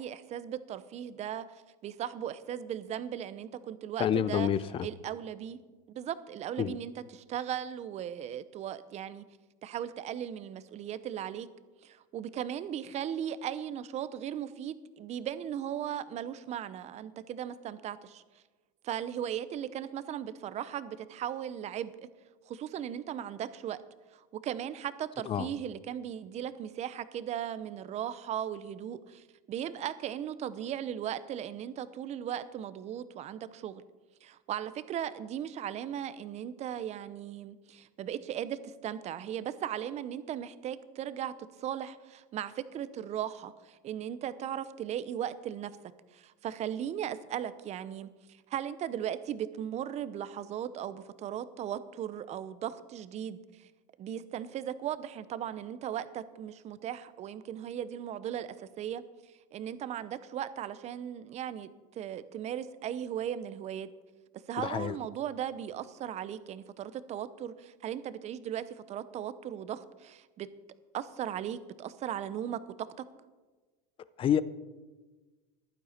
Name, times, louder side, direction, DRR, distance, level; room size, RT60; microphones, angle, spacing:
voice 1, 0.0-4.5 4.8-5.6 5.9-9.2 9.6-11.5 11.8-18.2 18.8-21.9 22.5-23.8 24.1-33.8 34.2-41.3 41.6-45.7 46.1-48.1 48.5-53.7 54.0-59.0 59.5-63.9 64.5-70.5 70.9-73.0, right 10 dB, 35° right, 14 dB, 0.7 m, -37 dB
voice 2, 4.0-4.9 6.6-6.8 25.3-25.5 64.6-64.9 74.2-74.4, left 9 dB, 30° left, 17 dB, 0.5 m, -28 dB
14.5 x 11.5 x 4.3 m, 1.3 s
supercardioid pair, 130°, 19 cm